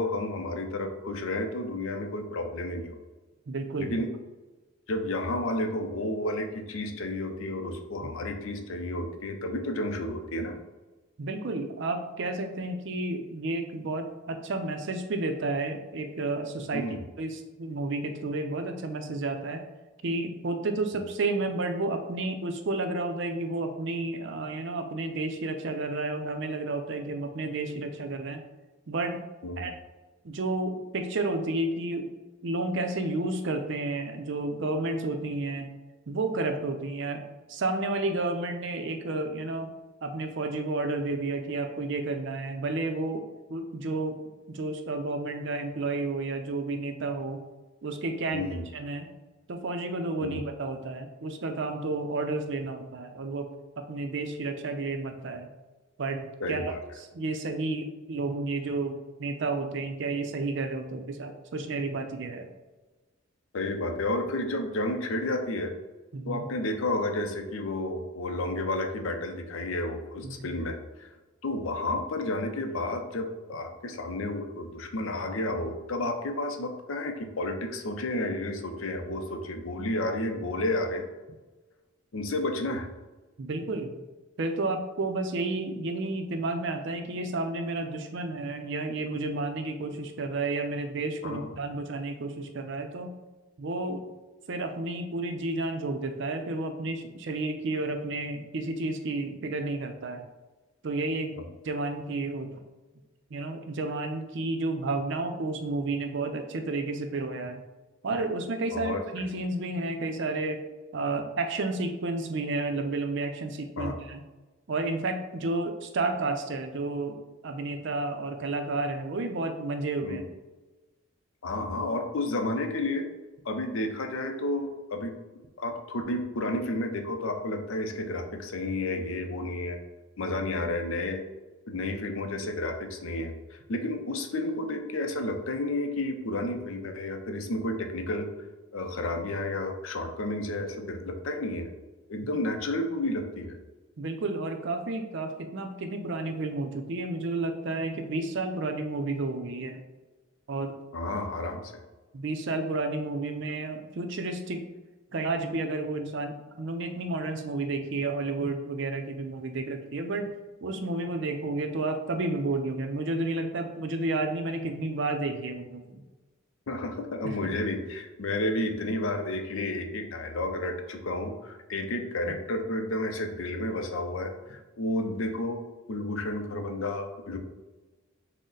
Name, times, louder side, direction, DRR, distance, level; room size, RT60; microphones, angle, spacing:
voice 1, 0.0-3.0 3.8-4.1 4.9-10.6 16.7-17.0 29.4-29.7 48.3-48.6 50.2-50.4 56.4-56.8 63.5-65.7 66.3-71.1 71.4-81.1 82.1-82.9 91.2-91.5 108.7-109.2 113.8-114.0 120.0-120.2 121.4-123.1 123.4-125.2 125.6-129.8 130.2-131.2 131.7-138.3 138.7-141.7 142.1-143.6 150.9-151.7 166.7-175.6 175.9-177.4, left 1 dB, 70° left, 5 dB, 0.6 m, -31 dB
voice 2, 3.5-4.0 11.2-16.9 17.2-19.6 20.0-28.4 28.9-29.2 29.6-29.7 30.2-32.1 32.4-35.7 36.1-39.7 40.0-44.2 44.5-47.4 47.8-48.5 48.7-49.1 49.5-53.5 53.8-55.5 56.0-62.5 66.1-66.4 70.2-70.5 83.4-83.9 84.4-93.1 93.6-94.0 94.5-100.3 100.8-101.4 101.6-102.5 103.3-107.6 108.0-110.6 110.9-114.2 114.7-117.2 117.4-120.2 144.0-149.8 150.5-150.8 152.1-154.6 155.1-160.3 160.6-166.0 167.2-167.4, right 2 dB, 60° right, 6 dB, 0.5 m, -31 dB
6.3 x 2.1 x 3.8 m, 1.2 s
head